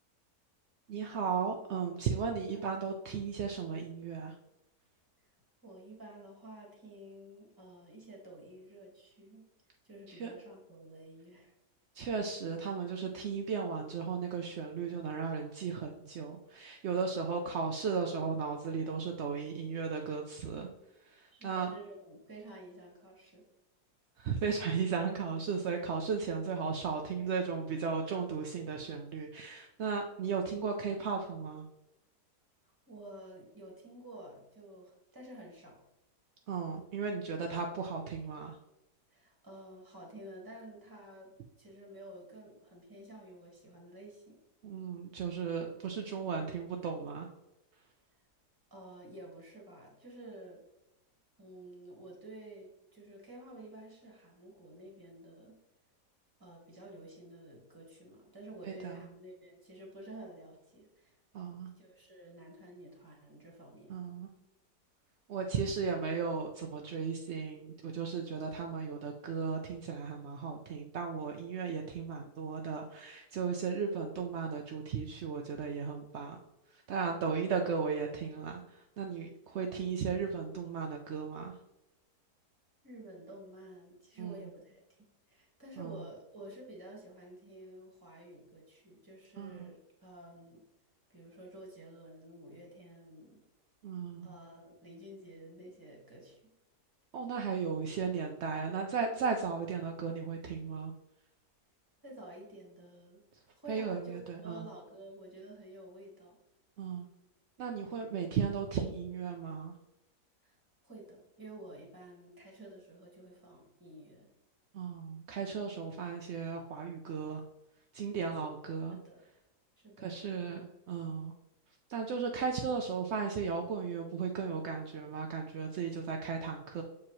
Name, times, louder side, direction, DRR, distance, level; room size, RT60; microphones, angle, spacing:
voice 1, 0.9-4.3 10.1-10.4 11.9-20.7 21.0-21.7 24.2-31.7 36.5-38.6 44.6-47.3 58.6-59.0 61.3-61.7 63.9-64.3 65.3-76.4 76.7-81.5 84.2-84.5 85.8-86.0 89.4-89.7 93.8-94.3 97.1-100.9 103.7-104.7 106.8-107.1 107.6-109.7 114.7-117.4 117.9-119.0 120.0-121.3 121.9-126.8, right 5 dB, 70° right, 2 dB, 0.6 m, -35 dB
voice 2, 2.5-3.0 5.6-9.4 9.8-11.5 21.3-23.4 32.9-35.8 39.1-41.3 41.6-44.4 48.7-50.6 51.4-55.6 56.4-61.2 61.7-63.9 82.8-84.8 85.3-90.6 91.1-93.4 94.2-96.4 102.0-103.2 103.5-106.4 110.4-110.6 110.8-114.3 118.9-119.3 119.8-120.2, right 1 dB, 15° right, -2 dB, 1.6 m, -51 dB
7.2 x 4.7 x 3.1 m, 0.90 s
omnidirectional pair, 1.8 m